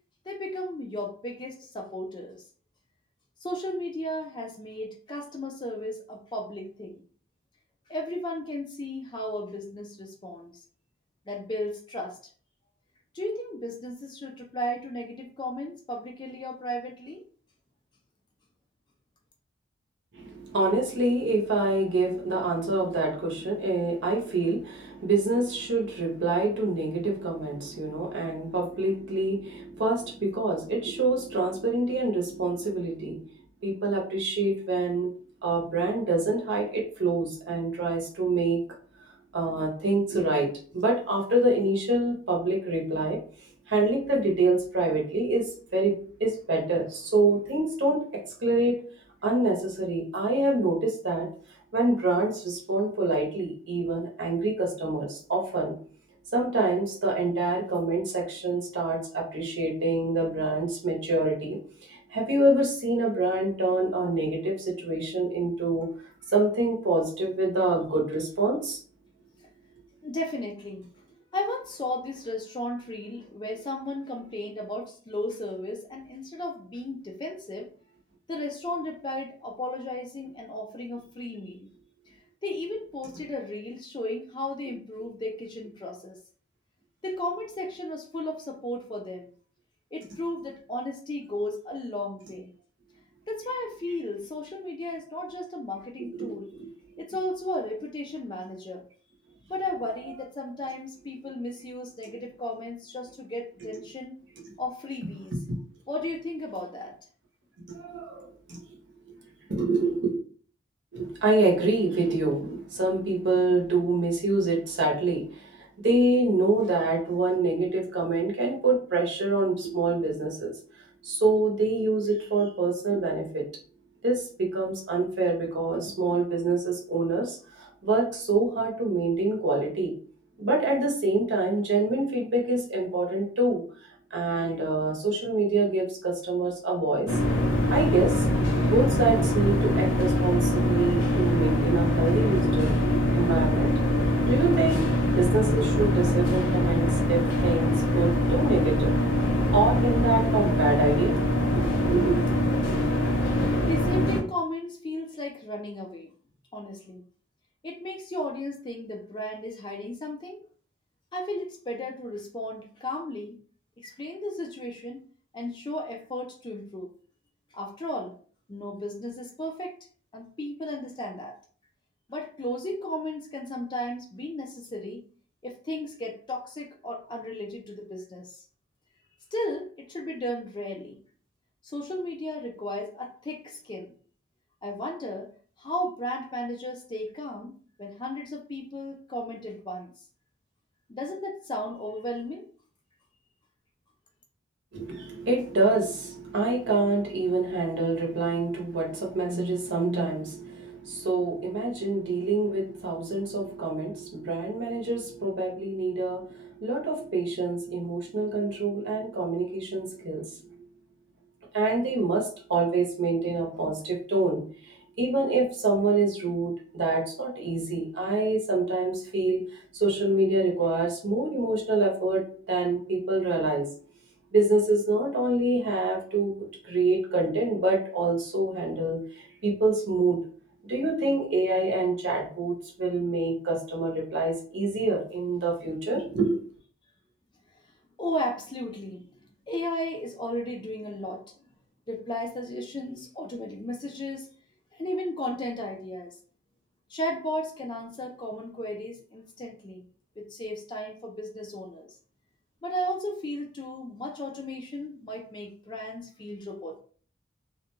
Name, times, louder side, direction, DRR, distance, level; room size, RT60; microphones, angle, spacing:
voice 1, 0.3-2.4 3.4-7.0 7.9-10.5 11.3-12.2 13.1-17.2 70.0-70.8 71.3-77.7 78.3-81.7 82.4-86.2 87.0-89.3 89.9-92.5 93.3-96.5 97.0-98.8 99.5-104.2 104.6-105.3 105.9-106.9 153.7-156.1 156.5-157.0 157.6-160.4 161.1-163.4 163.8-165.0 165.3-166.9 167.5-168.1 168.5-169.8 170.1-171.4 172.1-175.0 175.4-178.4 179.3-181.0 181.6-183.9 184.6-185.3 185.6-189.9 190.9-192.5 238.0-241.2 241.9-244.3 244.7-246.2 246.9-249.8 250.2-251.9 252.6-256.8, left 1 dB, 25° left, 2 dB, 0.3 m, -34 dB
voice 2, 20.1-33.2 33.6-35.1 35.4-38.6 39.3-40.5 40.7-43.2 43.7-45.4 45.7-45.9 46.2-48.7 49.2-51.3 51.7-55.7 56.3-61.6 61.9-65.9 66.3-68.8 96.2-96.7 105.5-105.6 107.7-108.6 109.5-110.2 110.9-120.5 121.0-123.4 124.0-129.9 130.4-133.6 134.1-137.2 137.7-138.2 138.6-143.7 144.2-144.8 145.2-148.9 149.5-151.2 151.5-152.3 194.7-210.3 211.5-219.4 219.7-223.7 224.3-230.2 230.7-236.4, right 2 dB, 70° right, 0 dB, 0.8 m, -26 dB
sound 1, 137.1-154.2, left 1 dB, 85° left, 0.6 m, -24 dB
2.4 x 2.2 x 2.9 m, 0.43 s
head